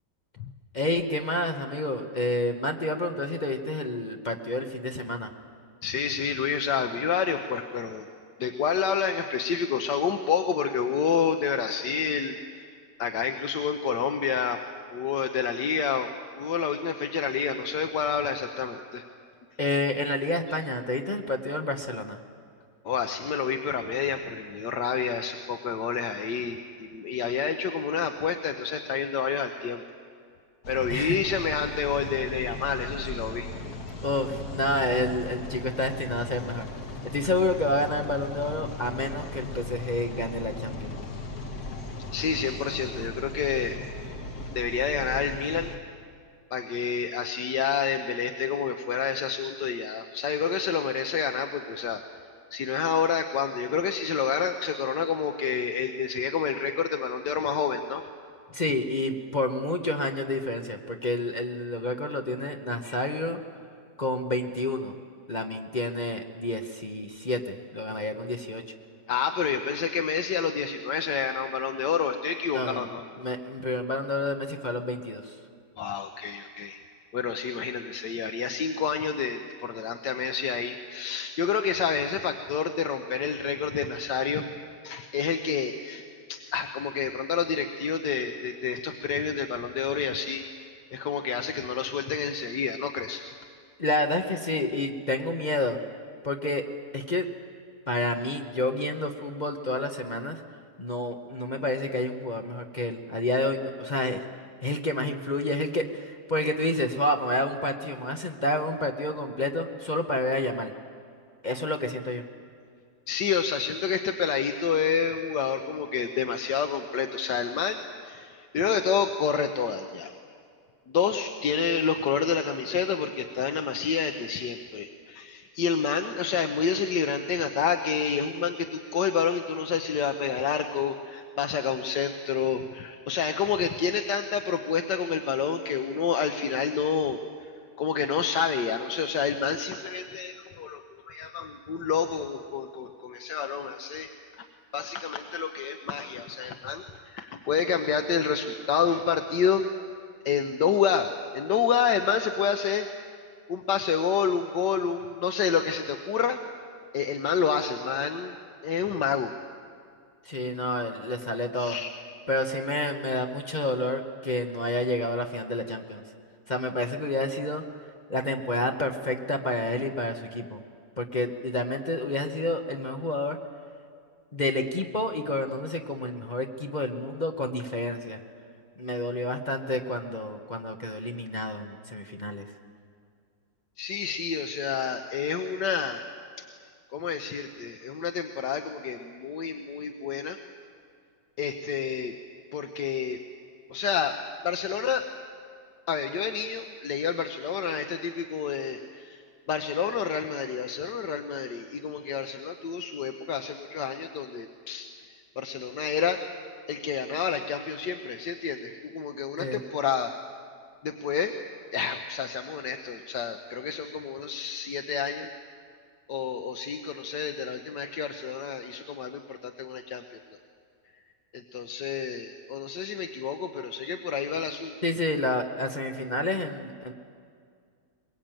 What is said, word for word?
Hey, ¿qué más, amigo? Eh, man, te iba a preguntar si te viste el partido del fin de semana. Sí, sí, Luis, o sea, vi varios, pues, pero ¿de cuál habla en específico? O sea, hubo un poco porque hubo de Brasil, acá incluso hubo en Colombia, hubo de la Liga, hubo la última fecha de la Liga, no sé de cuál habla exactamente. Eh, en la Liga de España, ¿te viste el partido del Barcelona? O así me lo vi, pero a medias, porque me dio rabia esos pocos de goles ahí, y, y había hecho como unas apuestas, entonces está viendo varios al tiempo. Pero vi semejante gol de, de Yamal, eso sí lo vi. Uf, nada, el, el chico está destinado a ser mejor. Estoy seguro que va a ganar el Balón de Oro a menos que el P S G gane la Champions. Sí, cien por ciento, yo creo que debería de ganar el Milan para que así ya Dembélé esté como que fuera de ese asunto y ya, o sea, yo creo que se lo merece ganar porque, o sea, si no es ahora, ¿cuándo? Yo creo que si se lo gana, se corona como que el- enseguida como el récord de Balón de Oro más joven, ¿no? Sí, y por muchos años de diferencia, porque el, el récord lo tiene Nazario con veintiuno. Lamine tiene diecisiete, lo ganaría con dieciocho. Ah, pero yo pensé que Messi a los diecinueve se había ganado un Balón de Oro, estoy No, equivocado, ¿no? no, me- el primer Balón de Oro de Messi fue a los veintidós. Ah, ok, ok. Bueno, sí, imagínate, se llevaría cinco años de, por delante a Messi ahí. Yo creo que, ¿sabes? Ese factor de romper el récord de Nazario es el que, ah, como que de pronto a los directivos de, de- de estos premios del Balón de Oro y así, es como que hace que no lo suelten enseguida, ¿no crees? La verdad es que sí, y tengo miedo, porque es que para mí, yo viendo fútbol todas las semanas, no, no me parece que haya un jugador mejor que él. A día de hoy, no, o sea, es, es el que más influye, es el que, por el que tú dices, "Oh, me voy a dar un partido, me voy a sentar a ver un partido completo solo para ver a Yamal". Eso es lo que siento yo. Sí, o sea, siento que este peladito es un jugador como que demasiado completo. O sea, el man, primero que todo, corre todas ya. Dos, tiene los colores de la camiseta porque está en la Masía desde siempre. Y el man, o sea, es muy desequilibrante en ataque, y es un man que tú coges el balón y tú no sabes si le va a pegar al arco, va a sacar un centro. O sea, es como que tiene tanta propuesta con el balón que uno al final no, como que no sabe ya, no sé, o sea, el man simplemente es como lo que uno llama un lobo con, con- con ese balón, hace básicamente lo que es magia, o sea, el man puede cambiarte el resultado de un partido en dos jugadas. En dos jugadas el man se puede hacer un pase gol, un gol, un, no sé, lo que se te ocurra, eh, el man lo hace, el man es un mago. Sí, no, le sale todo. Pero sí me, me da mucho dolor que no haya llegado a la final de la Champions. O sea, me parece que hubiera sido la temporada perfecta para él y para su equipo. Porque literalmente hubiera sido el mejor jugador del equipo y coronándose como el mejor equipo del mundo con diferencia. Me dolió bastante cuando, cuando quedó eliminado en semifinales. Sí, sí, o sea, es una, ¿cómo decirte? Es una temporada como que muy, muy buena. Este, porque, o sea, Barcelona, a ver, yo de niño leía al Barcelona, este típico de Barcelona o Real Madrid, Barcelona o Real Madrid. Y como que Barcelona tuvo su época hace muchos años donde pss, Barcelona era el que ganaba la Champions siempre, ¿sí entiendes? Como que una Sí. temporada. Después, ya, o sea, seamos honestos, o sea, creo que son como unos siete años o, o cinco, no sé, desde la última vez que Barcelona hizo como algo importante en una Champions, ¿no? Entonces, o no sé si me equivoco, pero sé que por ahí va el asunto. Sí, sí, la, las semifinales en, en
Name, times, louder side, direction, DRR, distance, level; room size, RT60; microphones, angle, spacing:
voice 1, 0.7-5.3 19.6-22.2 30.9-31.2 34.0-36.7 37.1-40.9 58.5-63.4 64.0-65.0 65.3-68.6 72.5-72.9 73.2-75.4 93.8-95.8 96.2-96.6 96.9-97.3 97.9-100.4 100.8-104.3 104.6-110.7 111.4-112.2 160.2-161.8 162.3-166.0 166.5-167.6 168.1-170.6 171.0-173.4 174.3-178.2 178.8-182.4 209.4-209.6 224.8-226.9, left 1 dB, 30° left, 5 dB, 1.0 m, -29 dB
voice 2, 5.8-8.1 8.4-12.7 13.0-14.6 14.9-16.1 16.3-19.0 22.8-29.8 30.7-33.5 42.1-43.8 44.5-45.7 46.5-52.0 52.5-58.0 62.8-63.0 69.1-73.0 75.8-76.8 77.1-84.4 84.8-90.4 90.9-93.3 113.1-120.1 120.9-137.5 137.8-144.1 144.4-144.5 144.7-149.7 150.2-152.9 153.5-156.4 156.9-158.3 158.6-159.3 161.6-161.9 183.8-186.0 186.4-186.5 186.9-190.4 191.4-192.1 192.5-193.2 193.7-194.2 194.4-195.1 195.9-199.2 199.5-204.9 205.4-206.2 206.7-210.1 210.8-211.3 211.7-215.3 216.1-220.2 221.3-224.7, left 7 dB, 80° left, 6 dB, 1.5 m, -28 dB
sound 1, 30.6-45.8, left 2 dB, 60° left, 2.1 m, -37 dB
22.5 x 21.5 x 9.0 m, 2.2 s
omnidirectional pair, 1.8 m